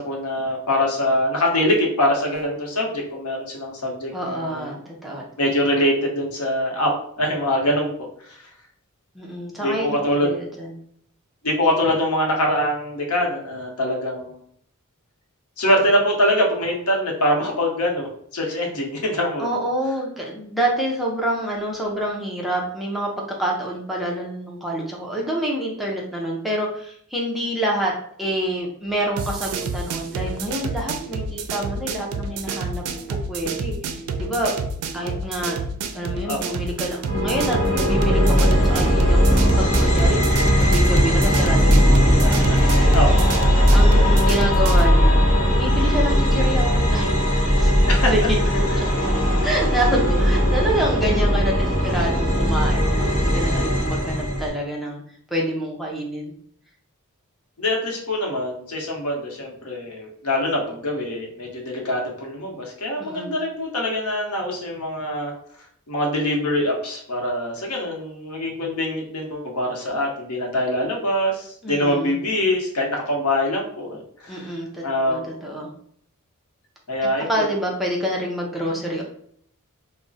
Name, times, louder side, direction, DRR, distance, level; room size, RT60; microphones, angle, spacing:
voice 1, 0.0-4.7 5.4-6.9 7.2-8.5 9.6-10.3 11.4-14.4 15.6-19.5 36.3-36.4 42.5-42.6 42.9-43.2 47.9-48.1 57.6-65.3 65.9-74.5 74.8-75.2 76.9-77.5, left 1 dB, 90° left, 0 dB, 0.8 m, -23 dB
voice 2, 4.1-5.2 9.1-10.0 10.2-10.8 19.4-34.5 34.9-35.6 35.9-40.2 40.5-43.0 43.7-47.7 48.1-48.9 49.4-55.0 55.3-56.3 63.1-63.3 71.6-72.2 74.3-75.7 77.0-79.0, right 1 dB, ahead, -3 dB, 0.5 m, -27 dB
sound 1, 29.2-44.9, right 4 dB, 90° right, 0.4 m, -30 dB
sound 2, 37.1-54.5, equal, 40° left, 1.2 m, -18 dB
2.4 x 2.0 x 3.8 m, 0.64 s
head